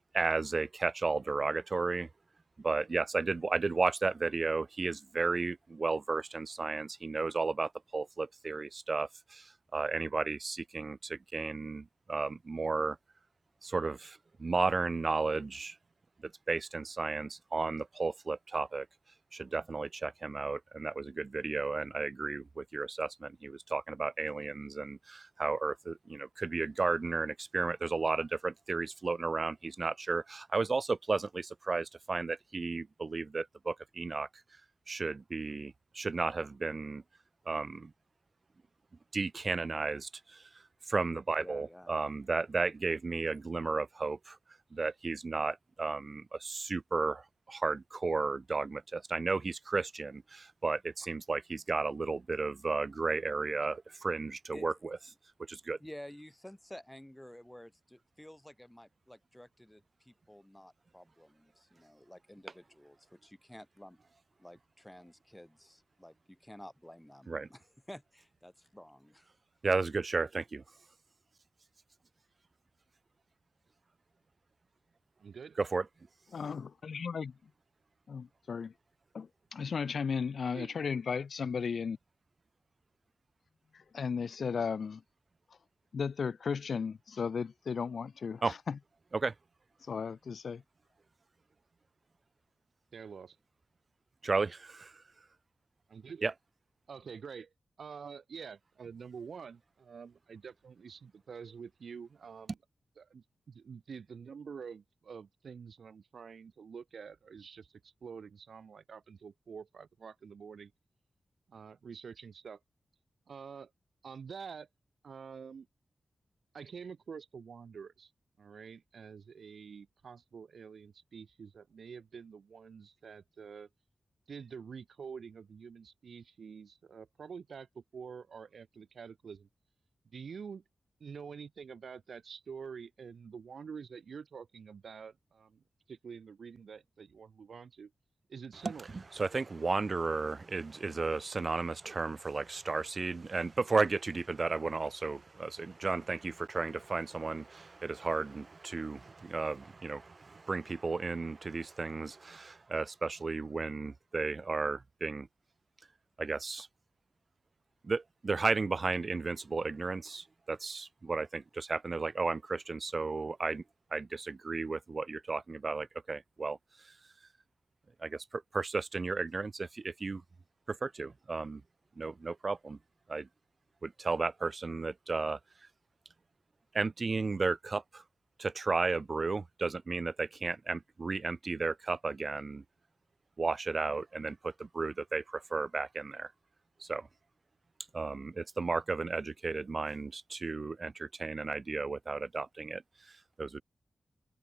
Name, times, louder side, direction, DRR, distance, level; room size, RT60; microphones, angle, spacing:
voice 1, 0.1-2.1 2.6-13.0 13.6-15.8 16.2-18.9 19.3-34.3 34.9-37.0 37.4-37.9 39.1-40.5 40.9-44.4 44.7-55.0 55.5-55.8 67.3-67.5 69.6-70.6 75.6-75.8 88.4-88.5 89.1-89.3 94.2-95.0 96.2-96.3 138.9-155.3 156.2-156.7 157.8-163.6 163.9-166.6 166.8-166.9 168.0-170.2 170.7-171.6 172.0-172.8 173.1-173.3 173.8-175.4 176.7-178.0 178.4-182.6 183.4-186.3 186.8-187.1 187.9-193.6, right 4 dB, 40° right, 1.4 m, -34 dB
voice 2, 41.4-42.0 54.5-54.7 55.8-64.0 64.4-69.3, left 1 dB, 5° left, 7.7 m, -52 dB
voice 3, 75.2-75.6 80.5-80.8 92.9-93.4 95.9-96.3 96.9-97.5 97.8-102.6 103.0-110.7 111.5-112.6 113.3-113.7 114.0-114.7 115.0-115.7 116.5-118.1 118.4-123.7 124.3-129.5 130.1-130.6 131.0-135.6 135.9-137.9 138.3-138.9, right 6 dB, 80° right, 3.2 m, -47 dB
voice 4, 76.3-77.5 78.1-78.7 79.1-82.0 83.7-85.0 85.9-88.8 89.8-90.6, left 6 dB, 70° left, 0.9 m, -35 dB
open air
wide cardioid pair, 110°, 0 cm